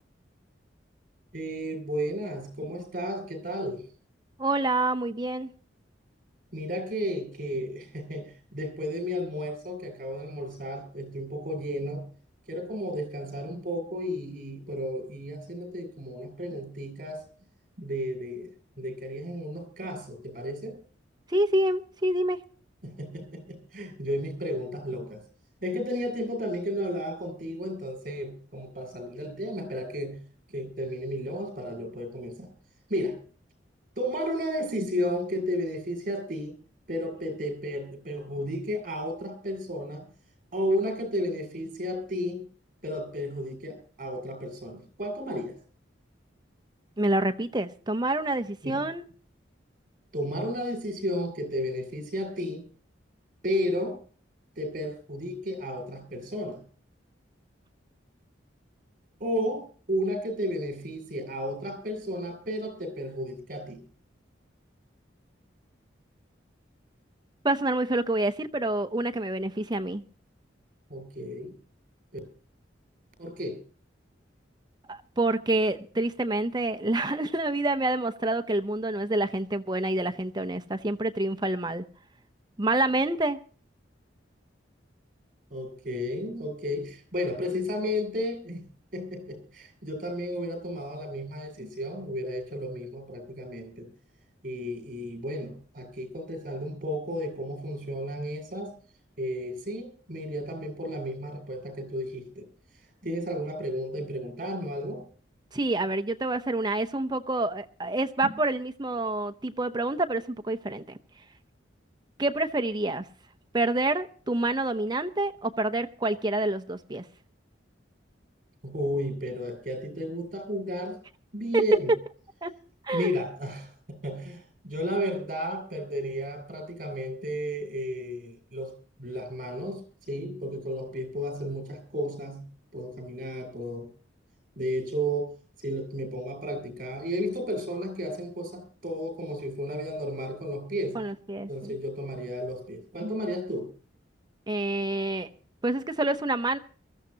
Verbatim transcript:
Eh, buenas, ¿cómo estás? ¿Qué tal? Hola, muy bien. Mira que, que después de mi almuerzo, que acabo de almorzar, estoy un poco lleno. Quiero como descansar un poco y, y- pero y haciéndote como unas preguntitas de, de, de qué harías en unos casos, ¿te parece? Sí, sí, em, sí, dime. Yo y mis preguntas locas. Es que tenía tiempo también que no hablaba contigo, entonces, como para salir del tema, esperar que, que termine mi lunch para yo poder comenzar. Mira. Tomar una decisión que te beneficie a ti, pero que te per- perjudique a otras personas, o una que te beneficie a ti, pero perjudique a otra persona. ¿Cuál tomarías? ¿Me lo repites? Tomar una Mira, decisión. tomar una decisión que te beneficie a ti, pero te perjudique a otras personas. O una que te beneficie a otras personas, pero te perjudique a ti. Va a sonar muy feo lo que voy a decir, pero una que me beneficie a mí. Ok. ¿Por qué? Porque tristemente la, la vida me ha demostrado que el mundo no es de la gente buena y de la gente honesta. Siempre triunfa el mal. Malamente. Ok, ok. Bueno, precisamente yo también hubiera tomado la misma decisión, hubiera hecho lo mismo prácticamente. Y, y bueno, aquí contestando un poco de cómo funcionan esas, eh, sí, me iría también por la misma respuesta que tú dijiste. ¿Tienes alguna pregunta y preguntarme o algo? Sí, a ver, yo te voy a hacer una. Es un poco, eh, es, va por el mismo tipo de pregunta, pero es un poco diferente. ¿Qué preferirías? ¿Perder tu mano dominante o perder cualquiera de los dos pies? Uy, pero es que a ti te gusta jugar bien. Mira, yo la verdad perdería prácticamente eh, los, las manos, ¿sí? Porque con los pies puedo hacer muchas cosas, puedo caminar, puedo... De hecho, si lo- me pongo a practicar, y he visto personas que hacen cosas todo como si fuera una vida normal con los pies, Con los pies, sí. entonces yo tomaría los pies. ¿Cuál tomarías tú? Eh, pues es que solo es una mano.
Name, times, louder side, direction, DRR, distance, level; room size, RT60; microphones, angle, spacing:
voice 1, 1.3-3.8 6.5-12.0 12.5-17.2 17.8-18.5 18.8-20.8 22.8-25.2 25.6-30.2 30.5-32.5 32.9-33.2 34.0-36.5 36.9-40.1 40.5-42.4 42.8-45.6 48.6-48.8 50.1-52.6 53.4-54.0 54.6-56.6 59.2-63.8 70.9-71.5 73.2-73.6 85.5-88.6 88.9-93.9 94.4-98.7 99.2-102.4 103.0-105.0 108.2-108.3 118.6-121.0 121.3-121.9 122.9-128.7 129.0-132.4 132.7-133.9 134.6-135.3 135.6-141.0 141.5-143.7, equal, 45° right, 7 dB, 7.8 m, -33 dB
voice 2, 4.4-5.5 21.3-22.4 47.0-49.0 67.4-70.0 74.9-81.8 82.6-83.4 105.5-111.0 112.2-113.0 113.5-117.0 121.5-121.6 122.4-122.5 122.8-123.1 140.9-141.7 144.5-145.3 145.6-146.6, right 2 dB, 20° right, 9 dB, 0.7 m, -27 dB
22.5 x 14.5 x 2.8 m, 0.42 s
head